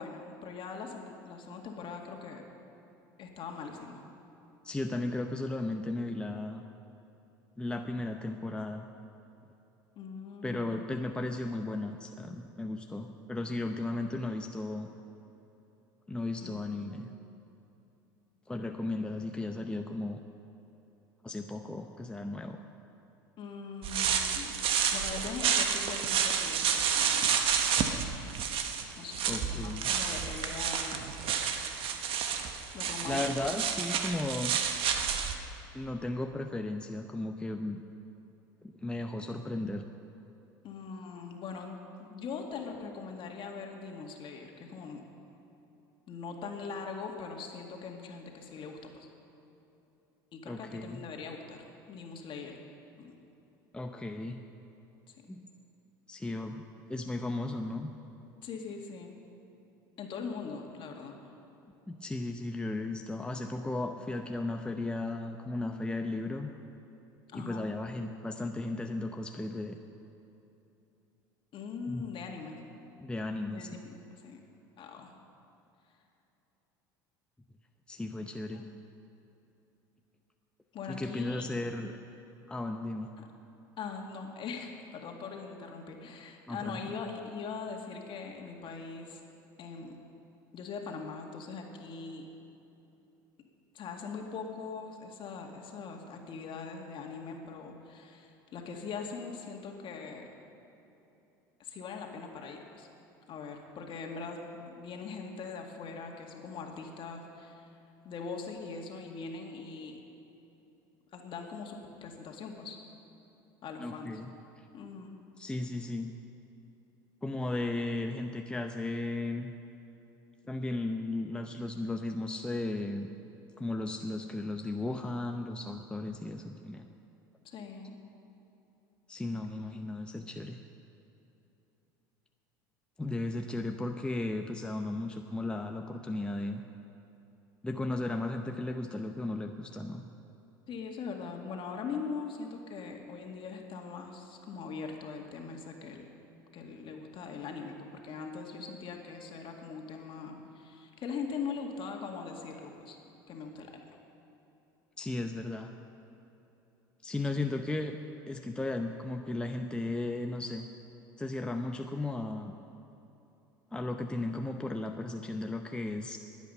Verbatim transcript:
Pero ya la, seg- la segunda temporada creo que estaba malísima. Sí, yo también creo que solamente me vi la, la primera temporada, pero pues Mm, me pareció muy buena, o sea, me gustó. Pero sí, últimamente no he visto, no he visto anime. ¿Cuál recomiendas? Así que ya ha salido como hace poco, que sea nuevo. mm, bueno, de Lonis yo sigo Shingeki no Kyojin. No sé si Ok. como de peleas, de La verdad, romance. sí, como no tengo preferencia, como que mm, me dejó sorprender. Mm, bueno, yo te re- recomendaría ver Demon Slayer, que es como no tan largo, pero siento que hay mucha gente que sí le gusta, pues. Y creo que a Ok, ti también debería gustar. Demon Slayer. Mm, ok. sí. Sí, o- es muy famoso, ¿no? Sí, sí, sí. En todo el mundo, la verdad. Sí, sí, sí, lo he visto. Hace poco fui aquí a una feria, como una feria del libro, y pues Ajá. había bajen- bastante gente haciendo cosplay de, Mm, de anime. de anime, De sí. Dim- sí. Wow. Sí, fue chévere. Bueno, ¿Y qué piensas aquí. hacer? Ah, bueno, dime. Ah, no, eh, perdón por interrumpir. No, Ah, no, tranqui. iba, i- iba a decir que en mi país, em, yo soy de Panamá, entonces aquí, o sea, hace muy pocos esa, esas actividades de anime, pero las que sí hacen, siento que sí valen la pena para ir, pues. A ver, porque en verdad vienen gente de afuera que son como artistas de voces y eso, y vienen y as- dan como su presentación, pues, a los fans. Ok. Ujú. Sí, sí, sí. Como de gente que hace también los, los, los mismos, eh, como los, los que los dibujan, los autores y eso tiene. Sí. Sí, no, me imagino, debe ser chévere. Debe ser chévere porque pues a uno mucho como la, la oportunidad de, de conocer a más gente que le gusta lo que a uno le gusta, ¿no? Sí, eso es verdad. Bueno, ahora mismo siento que hoy en día está más como abierto el tema ese que, el- que le gusta el anime, pues porque antes yo sentía que ese era como un tema que a la gente no le gustaba como decirlo, pues, que me gusta el anime. Sí, es verdad. Sí, no Sí. siento que es que todavía como que la gente, no sé, se cierra mucho como a, a lo que tienen como por la percepción de lo que es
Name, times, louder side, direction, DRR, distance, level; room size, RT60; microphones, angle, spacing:
voice 1, 0.0-2.4 3.2-4.0 10.0-10.9 16.4-16.9 23.4-24.5 24.9-27.3 29.0-31.0 32.7-33.6 40.6-45.0 46.1-49.1 50.3-52.5 53.0-53.2 58.4-59.1 60.0-61.2 67.3-67.7 71.5-72.6 73.5-74.4 74.8-75.1 78.5-78.7 80.7-81.4 83.2-83.3 83.8-89.2 89.6-90.0 90.5-92.3 93.7-100.3 101.6-102.9 103.3-107.6 108.0-110.0 111.1-112.8 113.6-114.2 114.7-115.2 127.4-127.9 140.7-146.0 146.5-147.8 148.0-153.0 153.3-153.7 157.4-157.5, left 5 dB, 50° left, 2 dB, 2.1 m, -41 dB
voice 2, 4.6-6.6 7.6-8.9 10.4-14.9 16.1-17.1 18.5-20.2 21.2-22.6 29.3-29.9 33.0-34.6 35.7-37.8 38.6-39.8 50.5-51.0 53.7-54.4 55.3-55.4 56.1-56.6 56.9-57.9 61.9-66.5 67.3-69.8 71.9-72.1 73.0-73.7 77.9-78.6 80.9-82.0 82.5-83.1 86.5-87.0 113.8-114.3 115.4-116.1 117.2-119.5 120.5-123.1 123.6-126.9 129.1-130.6 133.0-136.6 137.6-140.0 155.0-155.7 157.0-158.0 158.3-160.7 161.2-162.5 163.7-166.2, left 2 dB, 10° left, 4 dB, 0.7 m, -35 dB
sound 1, 23.8-35.3, right 7 dB, 55° right, 1.2 m, -30 dB
20.5 x 8.4 x 5.6 m, 2.9 s
hypercardioid pair, 80°, 11 cm